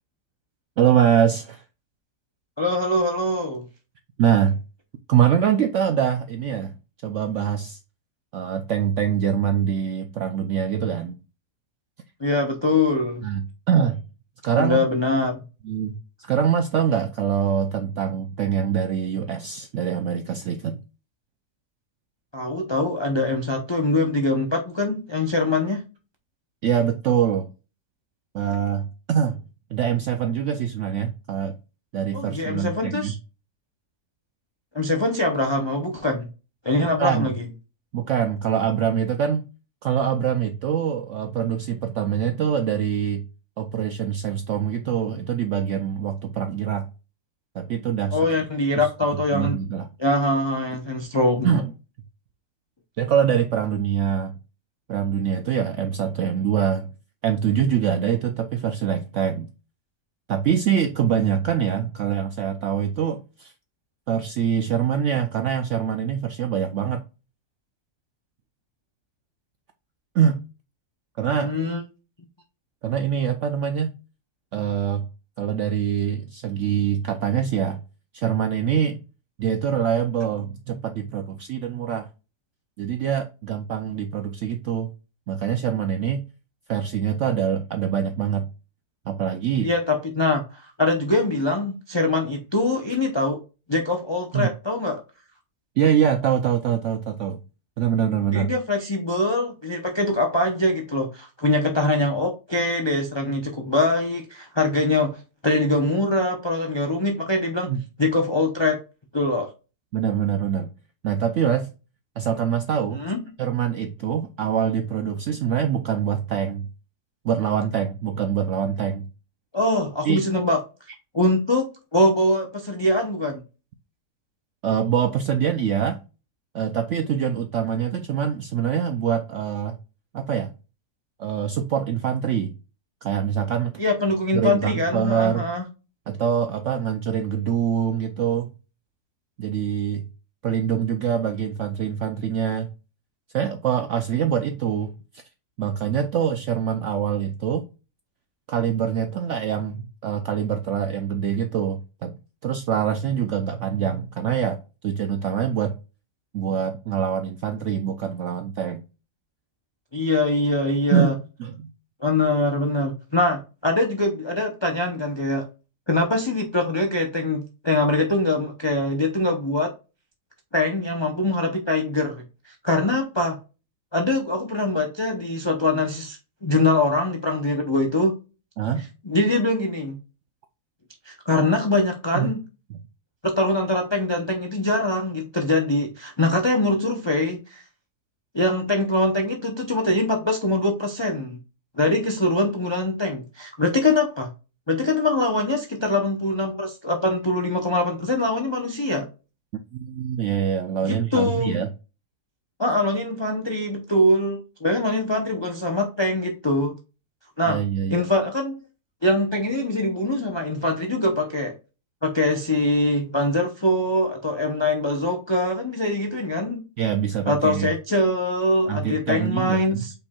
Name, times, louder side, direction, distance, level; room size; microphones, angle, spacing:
voice 1, 0.8-1.6 4.2-4.6 5.1-6.7 7.0-7.8 8.3-11.2 13.2-14.0 14.4-14.8 15.6-20.8 26.6-27.5 28.3-29.4 29.7-31.5 31.9-33.1 37.0-37.3 37.9-39.5 39.8-43.2 43.6-46.9 47.5-48.2 48.8-48.9 49.3-49.9 51.4-51.7 53.0-54.3 54.9-56.9 57.2-59.5 60.3-63.5 64.1-67.0 70.1-70.4 71.2-71.6 72.8-73.9 74.5-75.1 75.4-77.8 78.1-79.0 79.4-82.1 82.8-84.9 85.3-86.2 86.7-88.5 89.1-89.7 94.3-94.5 95.8-97.4 97.8-98.5 107.7-107.8 109.9-110.7 111.0-111.7 112.2-113.0 113.4-116.7 117.2-119.1 120.0-120.2 124.6-126.0 126.5-129.8 130.1-130.5 131.2-132.5 133.0-133.8 134.3-135.5 136.1-138.5 139.4-140.1 140.4-142.7 143.3-144.9 145.6-147.7 148.5-152.1 152.4-155.7 156.3-158.8 160.9-161.7 178.6-178.8 182.1-182.3 182.7-182.8 199.7-201.7 207.5-208.1 216.8-217.7 218.7-219.8, right 8 dB, 75° right, 0.7 m, -24 dB
voice 2, 2.6-3.6 12.2-13.3 14.5-15.3 22.3-25.8 32.1-33.2 34.7-36.3 36.6-37.5 48.1-49.6 50.0-51.6 71.4-71.8 89.6-93.4 93.7-95.0 98.3-107.7 108.0-108.8 109.1-109.5 112.9-113.2 119.5-120.6 121.1-123.4 133.8-135.6 159.9-161.2 162.0-165.4 165.9-169.7 170.5-173.4 173.9-178.1 179.0-180.0 181.1-182.4 183.2-187.6 188.3-191.4 191.7-194.3 194.7-199.1 200.8-201.6 202.6-206.7 207.4-207.6 207.9-208.6 209.0-211.5 212.0-216.6 217.3-219.9, left 2 dB, 45° left, 0.3 m, -23 dB
5.3 x 4.3 x 2.3 m
omnidirectional pair, 1.8 m